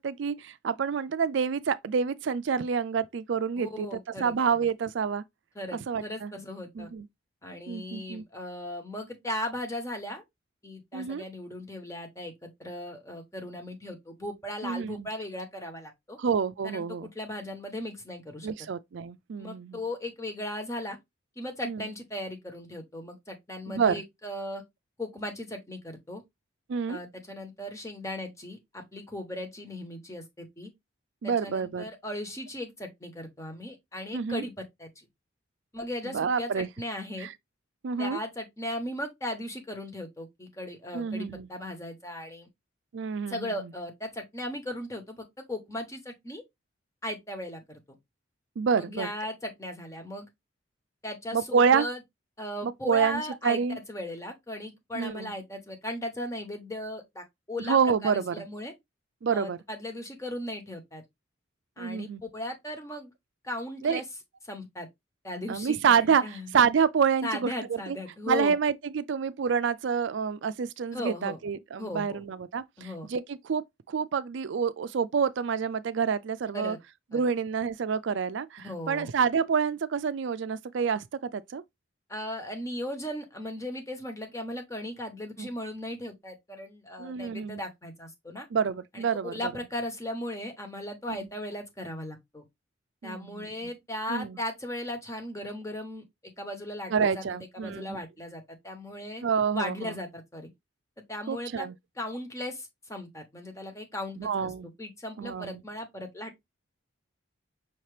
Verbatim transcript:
वाटतं, की आपण म्हणतो ना देवीचा देवीच संचारली अंगात ती करून घेतली. तर हो. तसा खरंच, भाव खरंच. येत असावा खरंच, असं खरंच वाटतं. तसं हं, होतं. हं. हं, हं, आणि हं. अ, मग त्या भाज्या झाल्या, की त्या हं, हं. सगळ्या निवडून ठेवल्या. त्या एकत्र अ, करून आम्ही ठेवतो. भोपळा, हं, लाल हं. भोपळा वेगळा करावा लागतो. हो, हो, कारण हो, तो हो. कुठल्या भाज्यांमध्ये मिक्स नाही करू शकत. मिक्स होत नाही. हं, मग हं, हं. तो एक वेगळा झाला, की मग हं. चटण्यांची तयारी करून ठेवतो. मग चटण्यांमध्ये बरं. एक अ, कोकमाची चटणी करतो. हं. अ, त्याच्यानंतर शेंगदाण्याची, आपली खोबऱ्याची नेहमीची असते ती. बरं, बरं, बरं. त्याच्यानंतर अळशीची एक चटणी करतो आम्ही आणि एक हं, हं. कढीपत्त्याची. मग ह्या ज्या सुक्या बापरे! चटण्या आहेत, हं, हं. त्या चटण्या आम्ही मग त्या दिवशी करून ठेवतो, की कढी अ, हं, हं, हं. कढीपत्ता भाजायचा आणि हं, हं, हं, सगळं हं. अ, त्या चटण्या आम्ही करून ठेवतो. फक्त कोकमाची चटणी आयत्या वेळेला करतो. बरं, मग बरं. ह्या चटण्या झाल्या. मग मग पोळ्या? त्याच्यासोबत अ, मग पोळ्या पोळ्यांची तयारी? आयत्याच वेळेला, कणिक पण आम्हाला हं. आयत्याच वेळेला कारण त्याचं नैवेद्य दाख ओला हो, हो. प्रकार बरोबर. असल्यामुळे अ, बरोबर. आदल्या दिवशी करून नाही ठेवता येत. हं, हं, आणि हं. पोळ्या तर मग नाही. काउंटलेस संपतात त्या अ, मी दिवशी कारण साध्या का साध्या पोळ्यांची गोष्ट साध्याच, करते. साध्याच. मला हे हो. माहिती आहे, की तुम्ही पुरणाचं अ, असिस्टन्स हो, घेता, हो. की अ, हो, हो. बाहेरून मागवता. हो. जे की खूप खूप अगदी ओ सोपं होतं माझ्या मते घरातल्या सर्व खरंच, खरंच. गृहिणींना हे सगळं करायला. पण हो. साध्या पोळ्यांचं कसं नियोजन असतं? काही असतं का त्याचं? अ, नियोजन म्हणजे मी तेच म्हटलं, की आम्हाला कणिक आदल्या हं. दिवशी मळून नाही ठेवता येत. कारण अ, हं, हं, नैवेद्य हं. दाखवायचा असतो ना बरोबर, आणि तो बरोबर, ओला बरोबर. प्रकार असल्यामुळे आम्हाला तो हं. आयत्या वेळेलाच करावा लागतो. हं, हं, हं, हं. त्यामुळे त्या हं. त्याच वेळेला छान गरम-गरम एका बाजूला लाटल्या करायच्या. जातात, एका हं, बाजूला हं. वाटल्या जातात. त्यामुळे हो, हो, वाढल्या हो. जातात सॉरी. तर खूप त्यामुळे त्या छान. काउंटलेस संपतात. म्हणजे त्याला काही काउंटच हो. नसतो. पीठ संपलं, परत हां. मळा, परत लाट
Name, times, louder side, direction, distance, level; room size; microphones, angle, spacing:
voice 1, 0.0-3.9 4.2-5.2 5.9-6.3 6.8-7.1 7.7-8.2 10.9-11.2 14.6-15.1 16.2-17.1 18.4-19.8 21.6-21.9 23.7-23.9 26.7-27.0 31.2-31.8 34.1-34.4 36.0-36.7 37.8-38.2 40.9-41.5 42.9-43.5 48.6-49.1 51.3-51.9 52.6-53.8 54.9-55.3 57.6-58.3 59.2-59.6 61.8-62.2 63.8-64.0 65.5-67.5 67.9-68.0 68.3-76.8 77.1-81.0 81.3-81.6 85.4-85.5 87.0-87.6 88.5-89.3 91.1-91.2 93.0-93.7 94.1-94.4 96.9-98.0 99.2-99.9 101.3-101.7 104.2-104.7 105.2-105.6, right 6 dB, 65° right, 0.4 m, -28 dB
voice 2, 3.5-4.3 5.5-6.9 7.4-10.2 10.6-16.2 16.6-18.5 19.4-21.0 21.4-24.6 25.0-26.2 26.9-30.7 31.2-34.9 35.7-37.3 38.0-42.5 43.3-46.4 47.0-48.0 48.7-50.3 51.0-52.0 52.4-53.6 53.9-58.7 59.3-61.0 61.8-63.1 63.4-64.0 64.5-64.9 65.2-66.5 67.2-68.5 70.9-71.4 71.8-72.2 72.8-73.1 76.5-76.8 77.1-77.3 78.6-79.1 82.1-88.5 88.9-92.4 93.0-99.2 99.5-100.5 101.0-101.7 102.0-106.4, left 1 dB, 15° left, 1.0 m, -37 dB
5.7 x 2.8 x 3.2 m
head